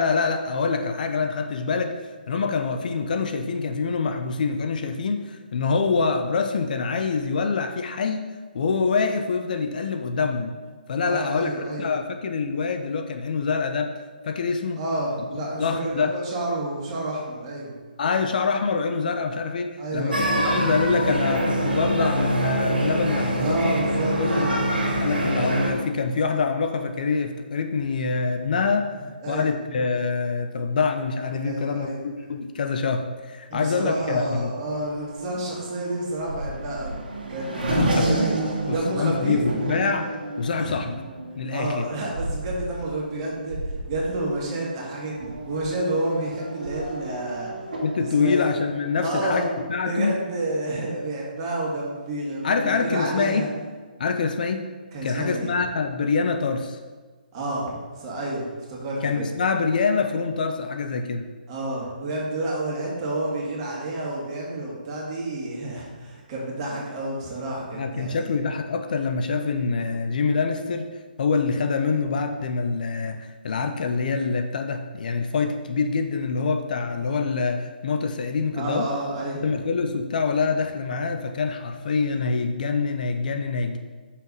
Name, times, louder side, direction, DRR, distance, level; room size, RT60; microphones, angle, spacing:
voice 1, 0.0-2.0 2.3-10.5 10.9-13.9 14.2-14.8 15.2-15.3 15.6-16.2 18.0-23.7 24.2-24.5 25.0-28.9 29.3-34.5 37.5-38.3 38.7-40.1 40.4-41.0 41.4-41.9 47.8-50.1 52.4-53.4 54.0-54.7 55.0-56.8 59.0-61.3 67.7-70.9 71.2-78.9 79.4-83.8, left 4 dB, 55° left, 6 dB, 0.6 m, -25 dB
voice 2, 11.0-11.9 14.8-17.7 19.8-20.4 23.4-24.7 29.2-29.5 31.4-32.0 33.5-37.0 37.3-38.4 38.7-39.4 40.6-40.8 41.5-47.5 48.0-48.4 49.0-49.4 49.8-53.5 54.9-55.6 57.3-59.3 61.5-68.3 78.5-79.6, right 1 dB, 30° right, -3 dB, 1.9 m, -30 dB
sound 1, 20.1-25.7, right 1 dB, 85° right, 2.0 m, -24 dB
Race car auto racing / Accelerating revving vroom, 34.4-50.4, right 2 dB, 65° right, 1.6 m, -32 dB
5.7 x 4.7 x 5.4 m, 1.4 s
hypercardioid pair, 150°, 5 cm